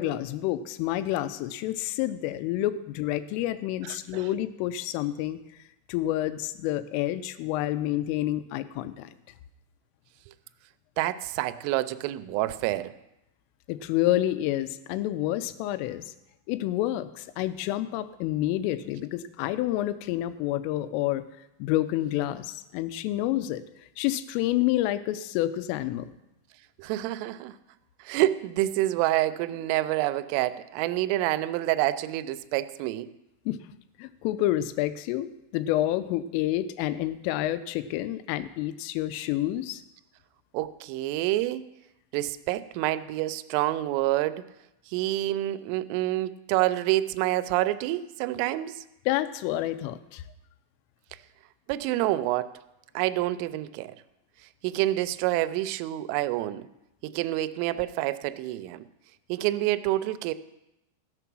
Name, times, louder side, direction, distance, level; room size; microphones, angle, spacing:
voice 1, 0.0-5.4 5.9-9.1 13.7-16.0 16.5-21.2 21.6-23.6 24.0-26.1 33.5-33.6 34.0-39.8 49.1-50.2, left 14 dB, 85° left, 3.1 m, -28 dB
voice 2, 3.8-4.3 11.0-12.9 26.8-27.5 28.0-33.1 40.5-41.6 42.1-44.4 44.9-48.8 51.7-52.6 53.0-53.9 54.6-56.7 57.0-58.8 59.3-60.3, right 15 dB, 85° right, 3.1 m, -27 dB
15.0 x 6.8 x 6.1 m
omnidirectional pair, 5.9 m